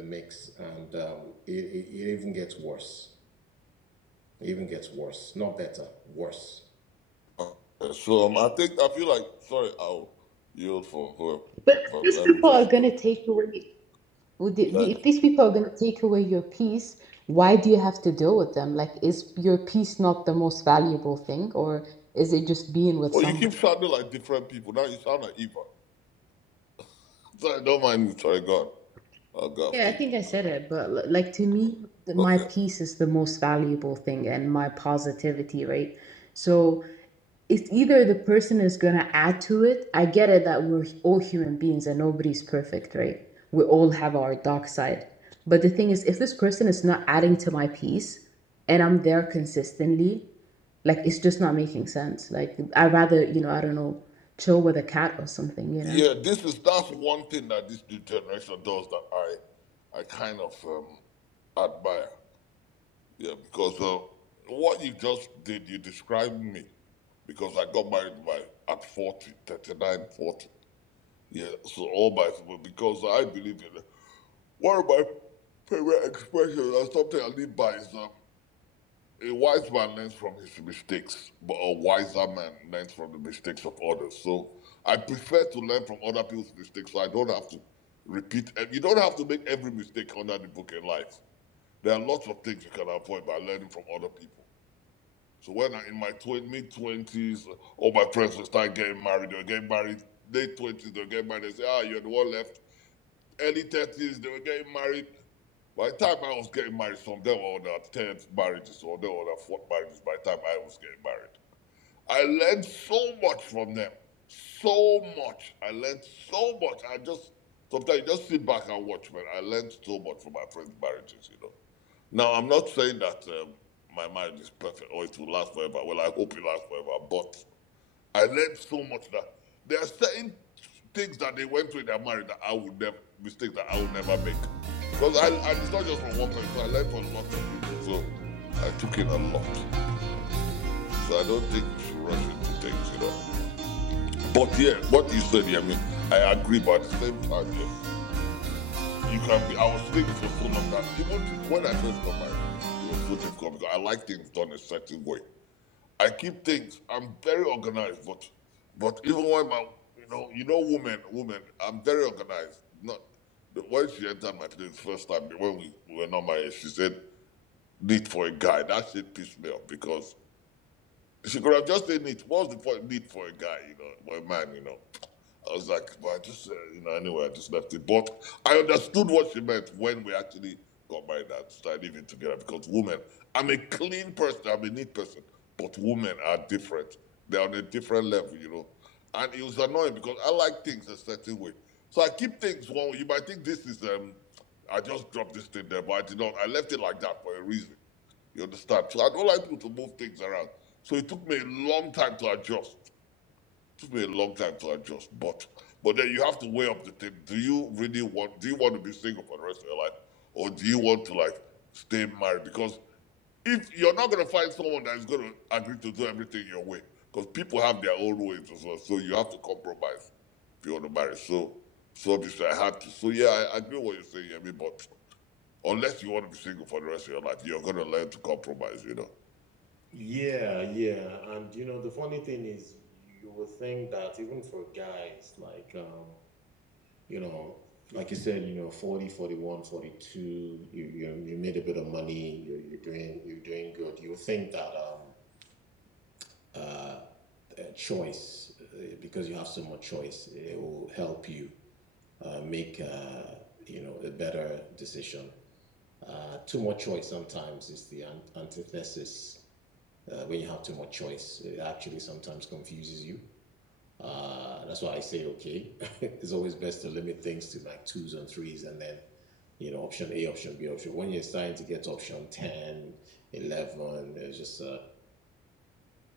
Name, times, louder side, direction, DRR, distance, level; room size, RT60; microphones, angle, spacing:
voice 1, 0.0-3.1 4.4-6.6 229.9-236.2 237.1-237.5 237.9-245.1 246.5-247.0 247.6-251.5 252.2-255.3 256.0-259.4 260.1-263.2 264.0-269.0 269.6-274.8, right 2 dB, 50° right, 5 dB, 2.7 m, -37 dB
voice 2, 7.8-9.2 9.5-10.0 10.5-11.4 11.9-12.6 14.7-14.9 23.1-25.6 27.3-28.7 29.3-30.0 32.2-32.5 55.8-59.4 59.9-61.0 61.6-62.1 63.2-64.0 64.5-66.6 67.4-70.3 71.3-73.8 74.6-75.1 75.7-78.1 79.2-84.4 84.8-87.6 88.1-91.0 91.8-94.1 95.4-100.0 100.3-102.5 103.4-105.0 105.8-111.3 112.1-113.9 114.3-117.2 117.7-121.0 122.1-123.5 123.9-127.4 128.1-129.2 129.7-130.3 130.9-134.3 134.9-138.0 138.6-139.6 141.0-143.5 144.2-147.8 149.1-152.4 152.8-155.2 156.0-158.2 158.8-159.7 160.0-163.0 163.5-166.9 167.8-170.1 171.2-174.8 175.4-180.6 180.9-183.0 183.3-185.1 185.6-186.8 187.3-188.6 189.1-191.5 191.9-194.1 194.7-197.7 198.4-200.5 200.9-202.6 203.8-209.9 210.3-211.3 211.8-212.8 213.4-216.8 217.1-220.0 220.6-221.5 222.0-224.7 225.6-229.1, left 14 dB, 80° left, 16 dB, 0.5 m, -29 dB
voice 3, 11.7-13.6 14.4-21.8 22.1-23.4 29.7-37.0 37.5-43.2 43.5-45.0 45.5-48.2 48.7-50.2 50.8-53.9 54.4-56.0, right 3 dB, 15° right, 11 dB, 0.4 m, -23 dB
Slow and Easy, 133.7-153.3, right 4 dB, 80° right, 1.4 m, -31 dB
15.0 x 7.6 x 4.8 m, 0.73 s
cardioid pair, 140°, 18 cm